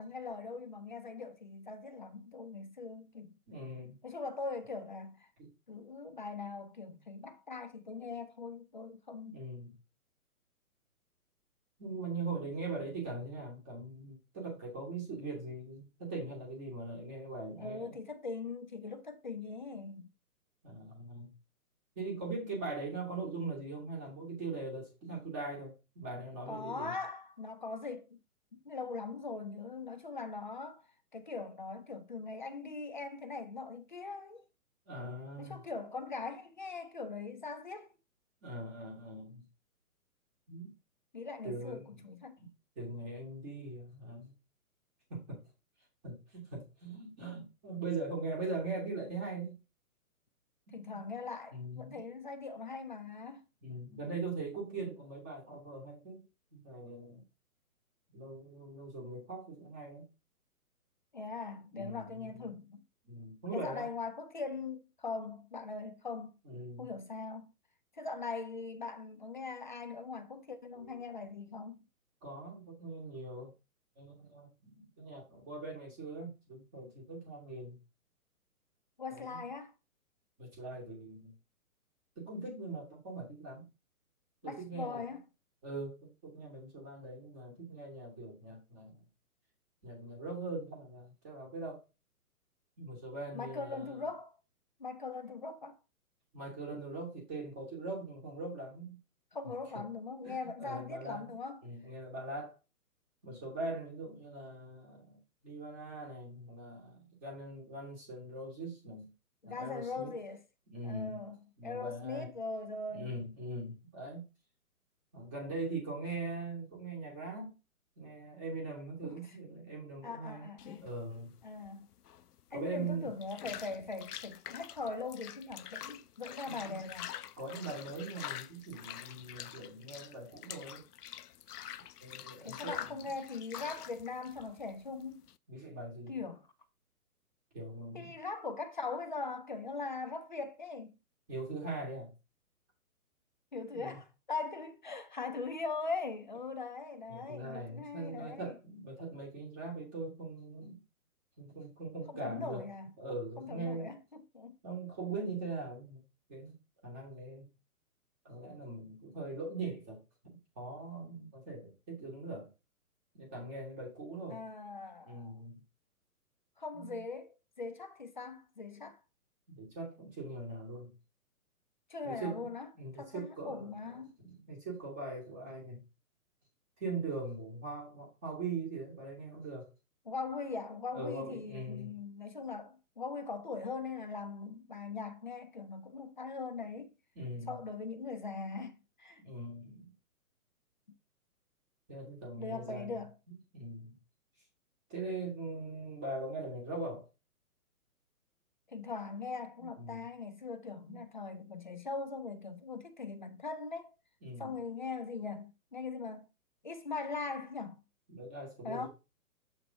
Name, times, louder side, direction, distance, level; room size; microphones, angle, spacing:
voice 1, 0.0-3.4 4.0-5.3 5.7-9.4 17.6-20.1 26.5-28.2 28.5-30.8 31.1-34.4 35.4-37.9 41.1-42.4 50.7-53.4 61.1-62.9 63.5-66.4 66.8-67.5 68.0-71.8 79.0-79.7 84.4-85.2 93.3-94.4 94.8-95.8 99.3-101.6 109.4-110.4 110.8-111.4 111.6-113.1 119.0-119.2 120.0-120.9 121.4-121.9 122.5-127.1 132.4-135.3 136.1-136.5 137.9-140.9 143.5-148.5 152.1-152.9 153.4-154.0 154.3-154.6 164.3-165.4 166.6-169.0 171.9-172.7 173.0-174.2 180.1-186.9 187.5-189.2 192.4-193.1 198.7-203.9 204.4-206.3 206.6-207.8 208.6-208.9, left 4 dB, 35° left, 0.5 m, -41 dB
voice 2, 3.5-4.0 5.4-5.5 9.2-9.8 11.8-18.0 20.6-21.3 22.0-27.0 34.9-35.6 38.4-39.4 40.5-40.7 41.4-42.1 42.8-44.3 45.1-45.4 46.0-49.5 50.7-51.0 51.5-52.0 53.6-56.2 56.5-57.2 58.1-60.1 61.7-62.5 63.0-63.9 66.4-66.9 70.8-70.9 72.2-73.5 74.0-77.8 79.1-79.4 80.4-81.3 82.2-83.7 84.4-85.1 85.6-88.9 89.8-91.8 92.8-94.0 96.3-99.0 99.7-99.8 100.2-101.4 101.6-102.5 103.2-109.1 109.4-110.1 110.7-111.2 111.6-112.3 112.9-114.2 115.1-117.6 118.0-120.5 120.8-121.3 122.5-123.1 126.5-126.9 127.4-130.8 132.0-133.1 135.5-136.2 137.5-138.1 141.3-142.1 143.7-144.0 147.1-150.8 151.4-152.7 153.0-153.9 154.6-156.0 156.3-156.5 156.8-157.5 158.2-162.5 163.1-164.4 165.1-165.6 166.7-167.0 169.5-170.9 172.0-175.8 176.8-179.7 180.9-181.9 187.1-187.6 189.2-189.9 191.9-193.9 194.9-197.1 199.6-200.1 200.9-201.0 204.2-204.6 208.1-208.9, right 3 dB, 10° right, 1.0 m, -41 dB
sound 1, 120.6-135.4, left 11 dB, 85° left, 0.6 m, -46 dB
7.3 x 3.1 x 5.0 m
hypercardioid pair, 170°, 45 cm